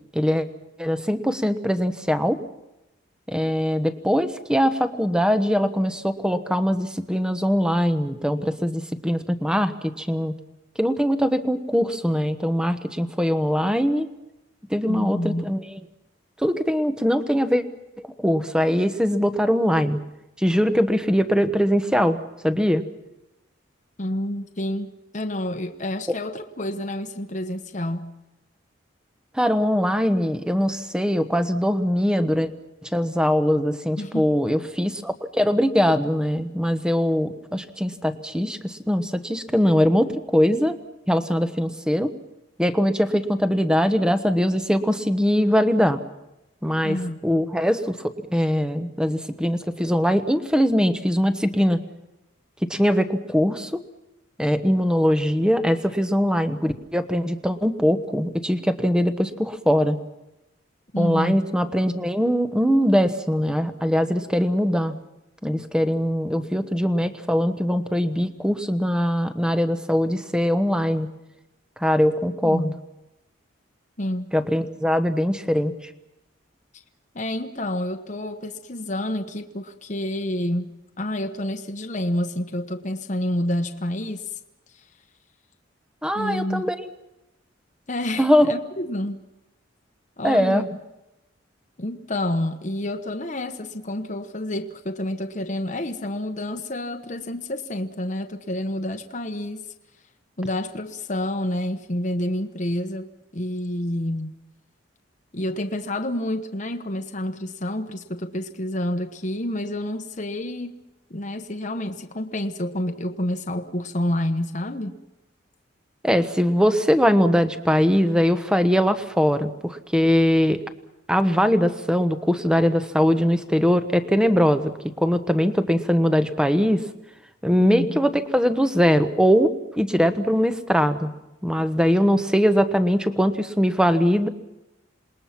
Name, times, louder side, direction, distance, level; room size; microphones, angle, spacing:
voice 1, 0.1-0.5 0.8-2.4 3.3-10.3 10.8-14.1 14.7-15.6 16.4-17.6 18.2-20.0 20.4-22.2 22.4-22.8 29.3-32.5 32.8-40.8 41.1-42.1 42.6-46.0 46.6-47.0 47.2-48.0 48.3-51.8 52.7-53.8 54.4-60.0 61.0-64.9 65.4-71.1 71.8-72.7 74.3-75.7 86.0-86.8 88.2-88.5 90.2-90.6 116.0-120.6 121.1-124.7 125.0-126.8 127.4-129.5 129.8-131.1 131.4-134.3, equal, 5° right, 1.1 m, -21 dB
voice 2, 14.9-15.5 24.0-28.1 34.0-34.3 46.8-47.4 60.9-61.3 72.4-72.8 74.0-74.3 77.1-80.7 81.0-84.3 86.1-86.7 87.9-89.2 90.2-90.7 91.8-99.7 100.4-103.1 103.3-104.3 105.3-110.7 111.1-115.0 127.6-128.0, left 1 dB, 35° left, 1.1 m, -28 dB
27.5 x 20.5 x 6.0 m
head